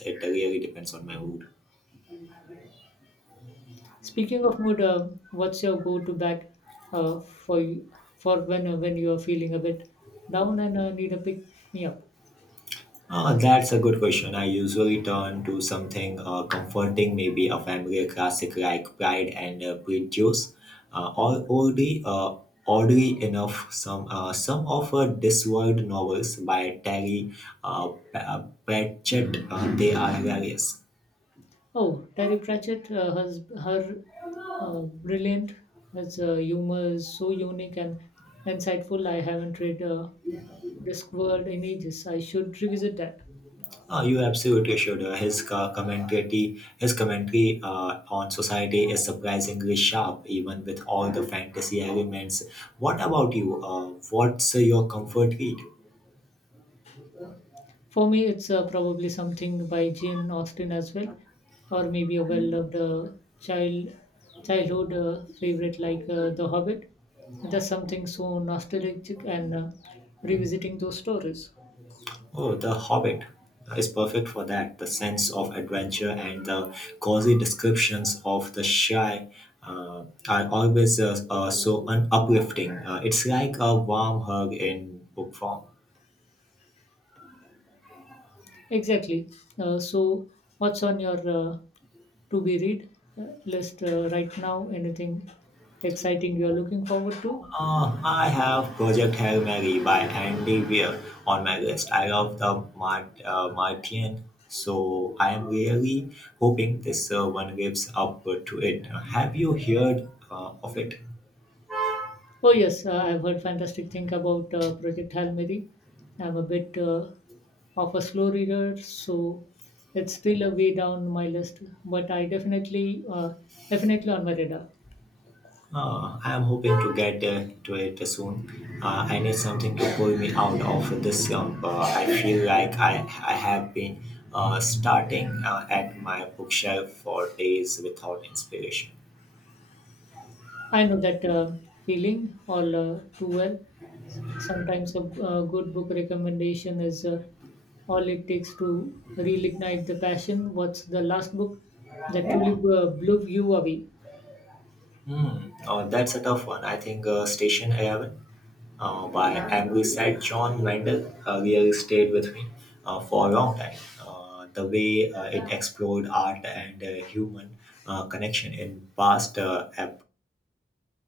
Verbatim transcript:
It really depends on my mood. Speaking of mood, uh, what's your go-to bag uh, for you, for when uh, when you are feeling a bit down and uh, need a pick me up? Uh, that's a good question. I usually turn to something uh, comforting, maybe a familiar classic like Pride and uh, Prejudice, uh, or oddly, uh, oddly enough, some uh, some of her Discworld novels by Terry uh, Pa- uh, Pratchett. Uh, they are hilarious. Oh, Terry Pratchett, uh, has her uh, brilliant. His uh, humor is so unique and insightful. I haven't read uh, Discworld in ages. I should revisit that. Uh, you absolutely should. Uh, his uh, commentary, his commentary uh, on society is surprisingly sharp, even with all the fantasy elements. What about you? Uh, what's uh, your comfort read? For me, it's uh, probably something by Jane Austen as well, or maybe a well-loved uh, child childhood uh, favorite like uh, The Hobbit. There's something so nostalgic and uh, revisiting those stories. Oh, The Hobbit is perfect for that. The sense of adventure and the cozy descriptions of the Shire uh, are always uh, uh, so un- uplifting. Uh, it's like a warm hug in book form. Exactly. Uh, so, what's on your uh, to be read uh, list uh, right now? Anything exciting you're looking forward to? Uh, I have Project Hail Mary by Andy Weir on my list. I love the Mart, uh, Martian, so I am really hoping this uh, one lives up to it. Have you heard uh, of it? Oh yes, uh, I've heard fantastic thing about uh, Project Hail Mary. I'm a bit uh, of a slow reader, so it's still a way down my list. But I definitely, uh, definitely on my radar. Uh, I am hoping to get uh, to it soon. Uh, I need something to pull me out of this slump. Uh, I feel like I, I have been uh, starting uh, at my bookshelf for days without inspiration. I know that uh, feeling all uh, too well. Sometimes a, a good book recommendation is uh, all it takes to reignite the passion. What's the last book that truly uh, blew you away? Hmm. Oh, that's a tough one. I think uh, Station Eleven uh, by Emily said John Wendell uh, really stayed with me uh, for a long time. Uh, the way uh, it explored art and uh, human uh, connection in past uh, ep-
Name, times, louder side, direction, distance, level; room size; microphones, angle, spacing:
voice 1, 0.0-1.4 2.2-2.7 3.4-3.5 12.7-12.8 13.1-22.4 22.7-30.7 32.2-32.3 34.2-34.8 40.2-40.9 43.9-55.7 57.0-57.6 62.3-62.5 65.4-65.5 66.2-66.3 67.3-67.5 69.4-69.5 70.4-70.5 72.1-73.3 73.7-85.6 87.2-87.3 87.9-88.2 88.5-88.6 97.3-104.2 104.5-111.0 111.7-112.2 113.0-113.1 125.7-138.9 140.2-140.7 144.0-144.7 151.9-152.5 154.1-154.4 155.1-158.1 158.7-162.5 162.8-167.4 167.9-170.0, left 1 dB, ahead, 0.7 m, -26 dB
voice 2, 4.2-6.4 6.9-7.8 8.2-9.7 10.3-11.3 11.7-11.9 31.7-34.0 34.6-35.6 35.9-37.9 38.5-40.1 40.8-43.1 57.9-61.1 61.7-63.1 63.4-64.0 64.5-66.8 67.4-70.0 70.2-71.5 88.7-89.2 89.6-90.2 90.6-91.6 92.3-92.8 93.2-95.2 95.8-97.4 112.4-115.6 116.2-117.1 117.8-119.4 119.9-123.3 123.7-124.6 140.7-141.6 141.9-143.6 144.3-147.2 147.9-148.9 149.2-151.5 152.1-153.8 167.0-167.1, left 2 dB, 35° left, 0.6 m, -27 dB
4.9 x 3.1 x 3.5 m
head